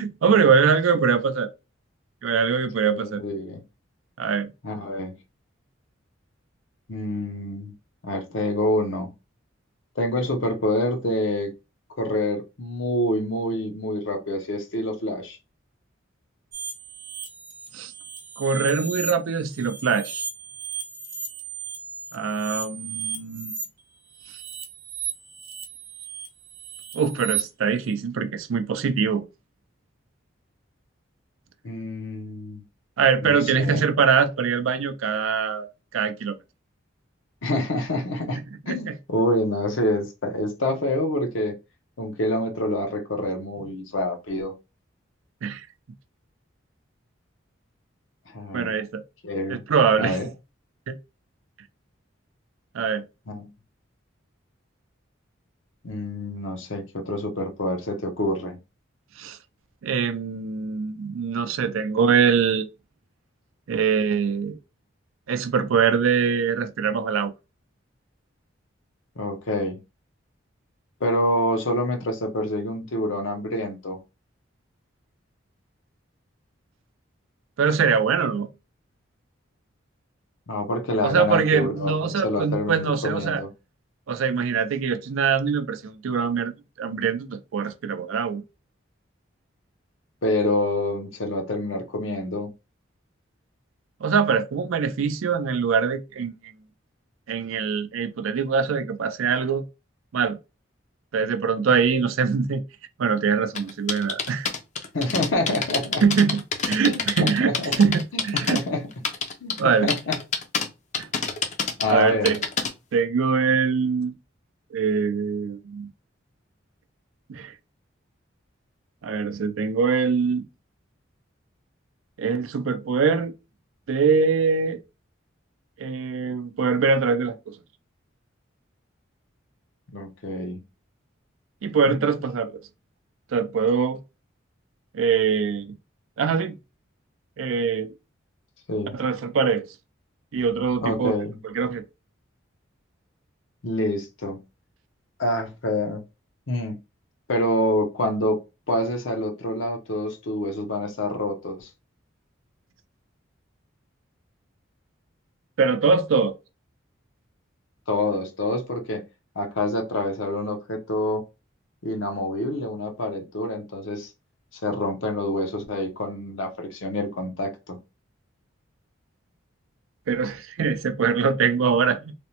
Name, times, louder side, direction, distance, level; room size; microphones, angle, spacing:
voice 1, 0.0-1.5 2.2-3.2 4.2-4.5 17.7-17.9 18.4-20.2 22.1-23.5 26.9-29.3 33.0-35.7 35.9-36.4 38.3-38.4 38.7-38.9 43.6-43.7 45.4-45.7 48.5-49.0 49.5-50.2 50.9-51.0 52.7-53.1 59.2-59.4 59.8-62.7 63.7-64.6 65.3-67.3 77.6-78.5 81.0-83.4 84.1-86.5 86.8-88.4 94.0-96.3 97.3-99.7 100.1-100.4 101.1-102.6 103.0-104.5 106.0-107.5 107.8-108.6 109.6-109.9 111.0-111.1 111.9-112.4 112.9-114.1 114.7-115.9 117.3-117.5 119.0-120.5 122.2-123.3 123.9-124.8 125.8-127.5 131.6-132.6 133.3-134.0 134.9-135.7 136.2-136.6 137.4-137.9 138.9-139.7 140.3-141.1 141.4-141.8 155.6-156.4 170.1-172.1, right 6 dB, 85° right, 0.4 m, -23 dB
voice 2, 2.8-3.6 4.6-5.1 6.9-7.7 8.0-9.1 10.0-11.5 12.0-15.4 31.6-32.6 33.2-33.9 37.4-38.4 38.7-41.6 42.0-44.5 48.3-48.7 49.2-49.6 50.0-50.3 53.3-53.5 55.8-58.6 69.2-69.8 71.0-74.0 80.5-82.8 83.0-83.5 90.2-92.5 104.9-106.0 106.8-107.7 108.1-108.8 109.4-109.6 109.8-110.2 111.8-112.4 129.9-130.6 131.9-132.0 138.7-139.0 140.8-141.4 143.6-144.4 145.2-146.0 146.5-146.8 147.3-151.7 157.9-159.0 159.4-161.2 161.8-164.1 164.6-167.8, left 1 dB, 80° left, 0.7 m, -27 dB
sound 1, 16.5-19.1 19.4-23.6 24.2-27.4, right 7 dB, 50° right, 0.8 m, -35 dB
sound 2, 103.6-108.6 108.9-109.6 109.9-110.7 110.9-112.7, left 5 dB, 35° left, 0.4 m, -26 dB
3.3 x 2.0 x 2.8 m
head